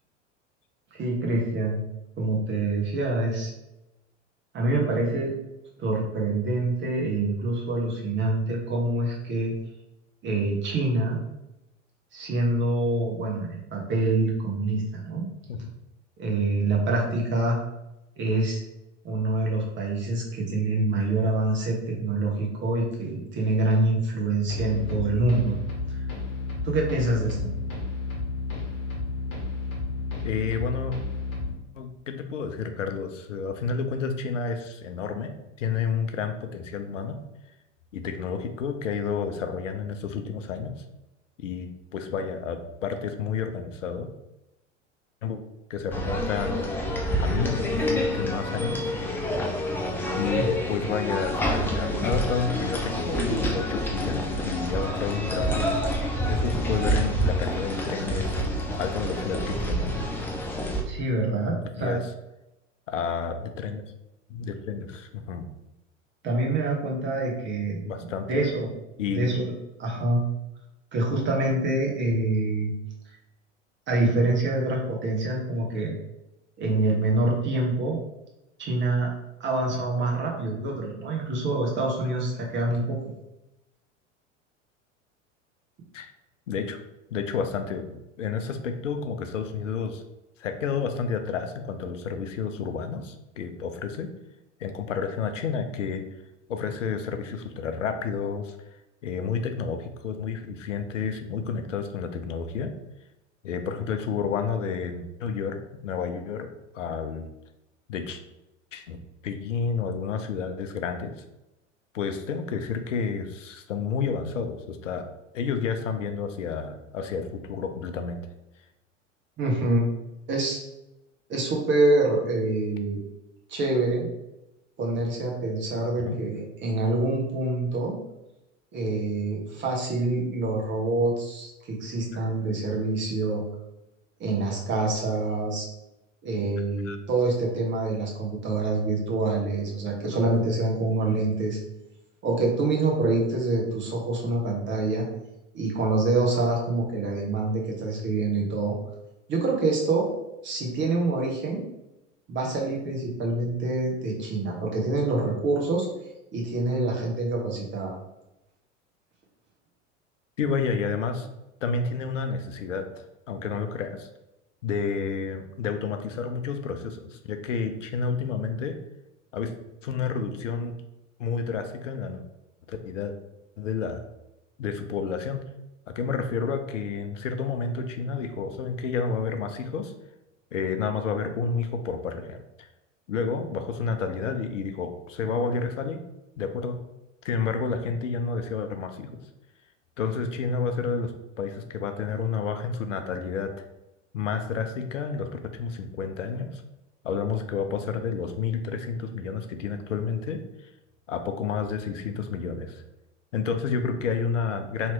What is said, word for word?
Sí, Cristian, como te decía, es, a mí me parece sorprendente e incluso alucinante cómo es que eh, China, siendo, bueno, en el papel comunista, ¿no? Eh, en la práctica es uno de los países que tiene mayor avance tecnológico y que tiene gran influencia en todo el mundo. ¿Tú qué piensas de esto? Eh, bueno, ¿qué te puedo decir, Carlos? Eh, a final de cuentas, China es enorme, tiene un gran potencial humano y tecnológico que ha ido desarrollando en estos últimos años. Y pues vaya, aparte es muy organizado, algo que se remonta a miles y más años. Y pues vaya, no ha estado en vida tecnológico que sigue y ha avanzado un trabajo. Eso se puede ver en la calidad de trenes, alta velocidad que tiene, Sí, ¿verdad? O sea, vías ah, de trenes, de trenes, ujú, también me da cuenta de que de bastante. eso, de Y eso, ajá, que justamente eh, a diferencia de otras potencias, como que en el menor tiempo, China ha avanzado más rápido que otros, ¿no? Incluso Estados Unidos está quedando un poco. de hecho, de hecho bastante. En ese aspecto, como que Estados Unidos se ha quedado bastante atrás en cuanto a los servicios urbanos que ofrece, en comparación a China, que ofrece servicios ultra rápidos, eh, muy tecnológicos, muy eficientes y muy conectados con la tecnología. Eh, por ejemplo, el suburbano de New York, Nueva York, al de Ch- Beijing o algunas ciudades grandes, pues tengo que decir que están muy avanzados. Hasta ellos ya están viendo hacia, hacia el futuro completamente. Ujú. Es, es súper eh, chévere ponerse a pensar de Ujú. que en algún punto eh, fácil los robots que existan de servicio en las casas, eh, todo este tema de las computadoras virtuales, o sea, que solamente sean con unos lentes, o que tú mismo proyectes de tus ojos una pantalla y con los dedos hagas como que la demande que estás escribiendo y todo. Yo creo que esto, si tiene un origen, va a salir principalmente de China, porque tiene los recursos y tiene la gente capacitada. Sí, vaya, y además también tiene una necesidad, aunque no lo creas, de, de automatizar muchos procesos, ya que China últimamente ha visto una reducción muy drástica en la natalidad de, la, de su población. ¿A qué me refiero? A que en cierto momento China dijo, ¿saben qué? Ya no va a haber más hijos, eh, nada más va a haber un hijo por pareja. Luego bajó su natalidad y, y dijo, ¿se va a volver a salir? De acuerdo. Sin embargo, la gente ya no desea ver más hijos. Entonces China va a ser de los países que va a tener una baja en su natalidad más drástica en los próximos cincuenta años. Hablamos que va a pasar de los mil trescientos millones que tiene actualmente a poco más de seiscientos millones. Entonces yo creo que hay una gran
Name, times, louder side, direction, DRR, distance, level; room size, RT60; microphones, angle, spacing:
voice 1, 0.9-1.8 2.2-3.5 4.5-5.3 5.8-9.5 10.2-11.2 12.1-15.3 16.2-17.6 18.2-18.6 19.0-25.6 26.6-27.5 50.4-50.5 60.9-62.0 66.2-67.8 68.3-68.7 69.1-69.5 69.8-70.2 70.9-72.7 73.9-75.9 76.6-78.0 78.6-79.1 79.4-83.0 119.4-119.9 120.3-120.6 121.3-123.0 123.5-124.1 124.8-127.9 128.7-133.4 134.2-135.7 136.2-141.6 142.2-145.0 145.5-148.7 149.3-150.1 150.4-151.6 152.3-155.9 156.3-157.9, right 2 dB, 30° right, -1 dB, 1.0 m, -26 dB
sound 1, 24.5-31.5, left 3 dB, 35° left, 1.3 m, -32 dB
voice 2, 30.2-30.9 31.8-37.2 37.9-40.8 41.4-44.1 45.2-45.4 45.7-46.6 47.2-48.9 50.1-55.9 56.3-58.4 58.7-59.9 61.8-62.1 62.9-63.8 64.3-65.5 67.8-68.4 69.0-69.3 85.9-86.1 86.5-86.8 87.1-90.0 90.4-94.1 94.6-96.1 96.5-98.8 99.0-102.7 103.4-107.3 107.9-108.2 108.7-109.0 109.2-111.1 111.9-115.1 115.3-118.2 126.0-126.2 136.8-137.0 160.4-161.3 161.6-162.9 163.3-164.1 164.6-168.8 169.3-169.5 169.8-170.8 171.2-172.2 172.7-173.1 173.6-174.1 174.6-175.4 175.9-179.9 180.5-182.7 183.1-186.0 186.4-186.8 187.2-189.2 190.0-193.6 194.1-196.6 197.0-200.7 201.1-202.8 203.3-204.9, left 5 dB, 75° left, 7 dB, 0.5 m, -30 dB
sound 2, 45.9-60.8, equal, 5° left, 0.4 m, -27 dB
3.1 x 2.9 x 3.1 m, 0.93 s
figure-of-eight pair, 85°, 38 cm